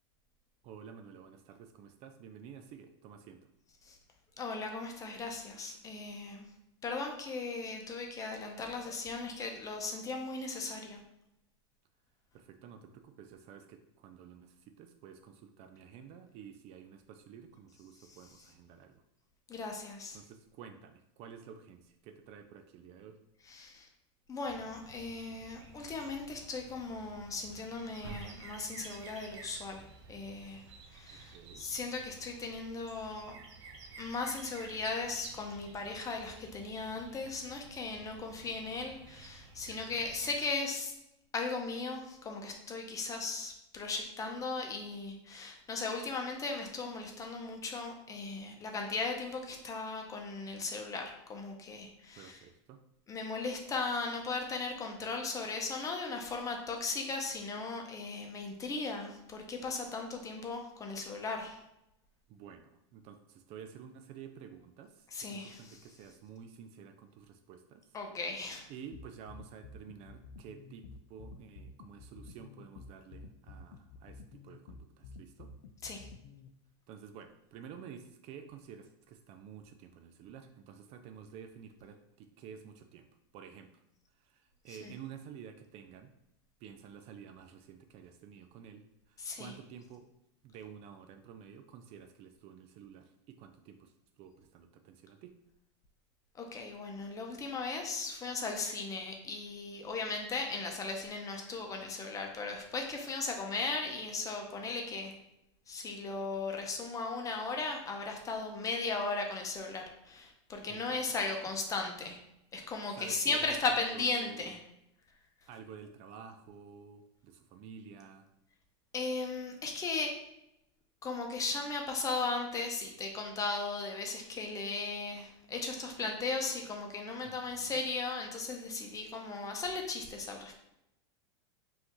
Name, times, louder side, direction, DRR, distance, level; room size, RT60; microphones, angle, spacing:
voice 1, 0.6-3.5 12.3-19.0 20.1-23.2 31.3-31.6 52.1-52.8 62.3-67.9 68.7-75.5 76.9-83.1 83.3-83.8 84.2-86.1 86.6-90.0 90.4-95.4 110.7-111.0 112.9-114.6 115.5-118.3 127.2-127.8, right 7 dB, 45° right, 8 dB, 0.4 m, -51 dB
voice 2, 4.4-6.5 6.8-11.0 18.1-18.2 19.5-20.2 23.5-23.9 24.3-30.6 30.9-33.4 34.0-40.9 41.3-52.4 53.1-61.6 65.1-65.8 67.9-68.7 75.8-76.1 84.7-84.9 89.2-89.5 96.3-105.1 105.7-112.2 112.5-114.6 118.9-120.1 121.0-130.6, left 3 dB, 20° left, 2 dB, 0.7 m, -37 dB
sound 1, 24.4-40.5, right 4 dB, 80° right, 0.8 m, -52 dB
sound 2, 68.9-76.5, left 4 dB, 75° left, 0.4 m, -50 dB
5.5 x 2.7 x 3.0 m, 0.84 s
supercardioid pair, 120°, 15 cm